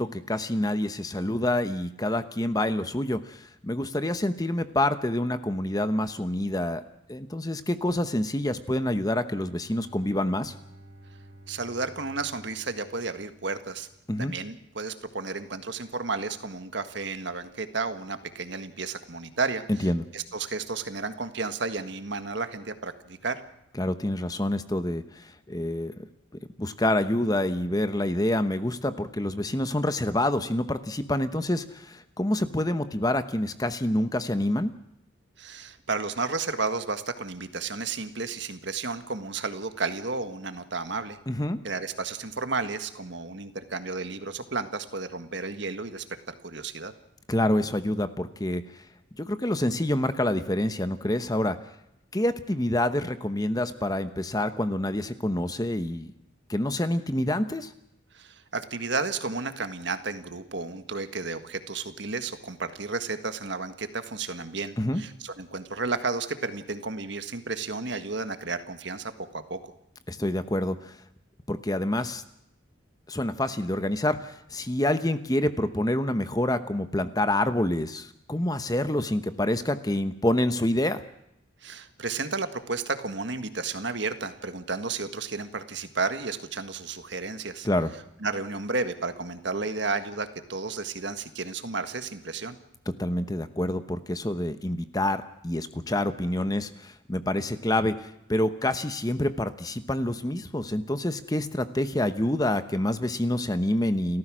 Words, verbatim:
que casi nadie se saluda y cada quien va en lo suyo. Me gustaría sentirme parte de una comunidad más unida. Entonces, ¿qué cosas sencillas pueden ayudar a que los vecinos convivan más? Saludar con una sonrisa ya puede abrir puertas. Ujú. También puedes proponer encuentros informales como un café en la banqueta o una pequeña limpieza comunitaria. Entiendo. Estos gestos generan confianza y animan a la gente a practicar. Claro, tienes razón, esto de eh, buscar ayuda y ver la idea me gusta porque los vecinos son reservados y no participan. Entonces, ¿cómo se puede motivar a quienes casi nunca se animan? Para los más reservados basta con invitaciones simples y sin presión, como un saludo cálido o una nota amable. Ujú. Crear espacios informales, como un intercambio de libros o plantas, puede romper el hielo y despertar curiosidad. Claro, eso ayuda porque yo creo que lo sencillo marca la diferencia, ¿no crees? Ahora, ¿qué actividades recomiendas para empezar cuando nadie se conoce y que no sean intimidantes? Actividades como una caminata en grupo, un trueque de objetos útiles o compartir recetas en la banqueta funcionan bien. Ujú. Son encuentros relajados que permiten convivir sin presión y ayudan a crear confianza poco a poco. Estoy de acuerdo, porque además suena fácil de organizar. Si alguien quiere proponer una mejora como plantar árboles, ¿cómo hacerlo sin que parezca que imponen su idea? Presenta la propuesta como una invitación abierta, preguntando si otros quieren participar y escuchando sus sugerencias. Claro, Una reunión breve para comentar la idea ayuda a que todos decidan si quieren sumarse sin presión. totalmente de acuerdo, porque eso de invitar y escuchar opiniones me parece clave, pero casi siempre participan los mismos. Entonces, ¿qué estrategia ayuda a que más vecinos se animen y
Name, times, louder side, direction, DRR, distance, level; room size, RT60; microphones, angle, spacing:
voice 1, 0.0-6.8 7.1-10.5 14.1-14.3 19.7-20.0 23.8-25.9 26.6-34.7 41.3-41.6 47.3-48.8 49.2-51.6 52.1-56.1 56.5-57.7 64.8-65.0 70.1-71.0 71.5-72.2 73.1-81.0 87.6-87.9 93.0-104.2, left 1 dB, 20° left, 11 dB, 0.9 m, -27 dB
Bowed string instrument, 9.3-14.0, right 1 dB, 30° right, 4.8 m, -52 dB
voice 2, 11.5-13.9 14.2-23.4 35.4-41.2 41.6-46.9 58.1-69.7 81.6-87.7 88.2-92.6, right 4 dB, 60° right, 9 dB, 1.6 m, -32 dB
30.0 x 14.5 x 6.3 m, 0.82 s
head